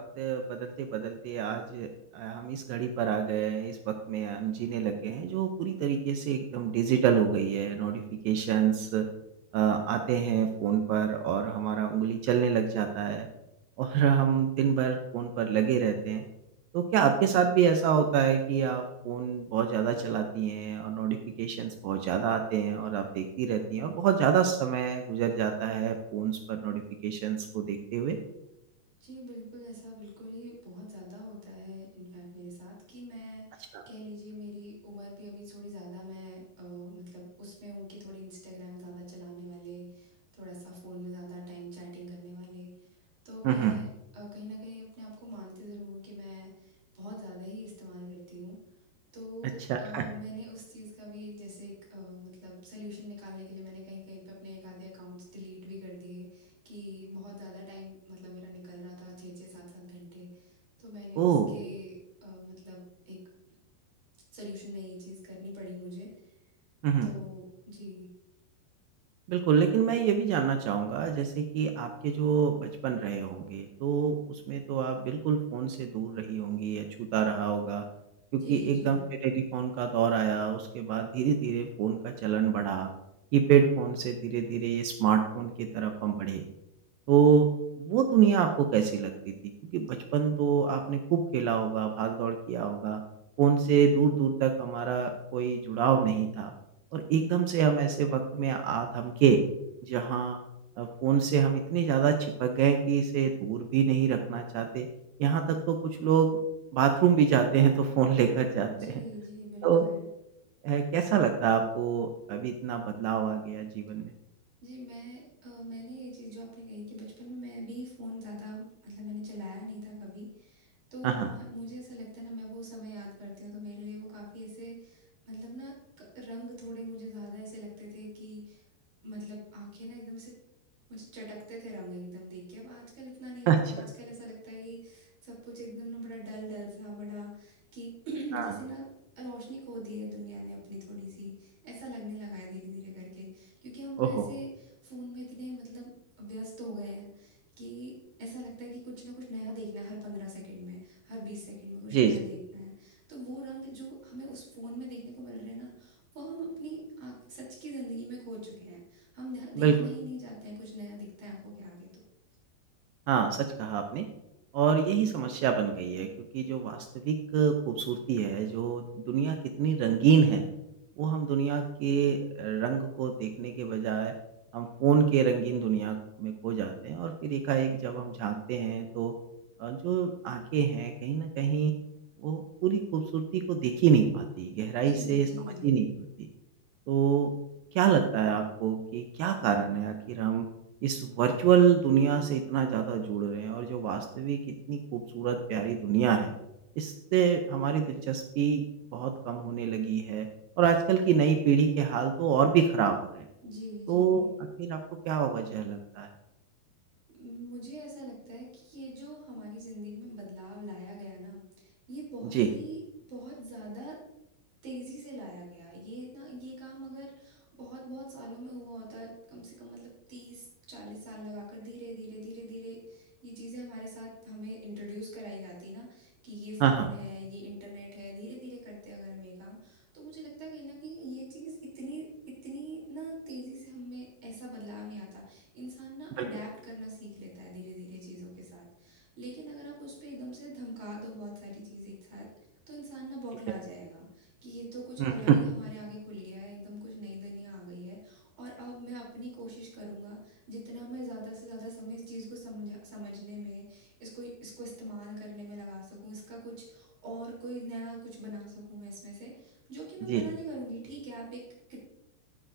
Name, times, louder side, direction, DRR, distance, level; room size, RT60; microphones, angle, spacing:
voice 1, 0.0-1.9 2.1-9.1 9.5-13.3 13.8-16.2 16.7-28.2 33.7-33.8 43.4-43.8 49.7-50.0 61.2-61.5 66.8-67.1 69.3-77.8 78.3-82.9 83.3-86.5 87.1-87.5 87.8-89.4 89.7-93.0 93.4-96.5 96.9-99.4 99.8-100.4 100.8-104.9 105.2-106.4 106.7-108.7 109.6-109.8 110.6-114.1 121.0-121.3 133.5-133.6 138.3-138.5 144.0-144.3 151.9-152.1 159.6-159.7 163.1-164.1 164.5-166.1 166.3-170.4 171.0-174.1 174.5-179.1 179.6-181.7 182.2-185.3 185.6-185.9 186.9-187.3 187.8-190.5 190.8-194.4 194.7-196.3 196.8-198.6 198.9-200.3 200.6-203.3 203.9-204.3 204.6-204.8 205.1-206.1 212.3-212.5 226.6-226.9 236.2-236.3 243.5-243.6 245.0-245.4 260.1-260.2, right 8 dB, 85° right, 5 dB, 2.0 m, -27 dB
voice 2, 29.0-42.7 43.2-48.6 49.1-63.2 64.3-66.3 67.0-68.1 78.4-79.1 108.7-110.1 114.6-128.7 129.0-130.4 130.9-138.9 139.2-145.9 146.2-161.9 184.8-185.7 203.4-204.3 207.2-212.8 213.1-214.0 214.6-242.3 242.7-261.8, equal, 50° right, -3 dB, 4.6 m, -43 dB
14.0 x 9.0 x 2.6 m, 0.88 s
omnidirectional pair, 4.8 m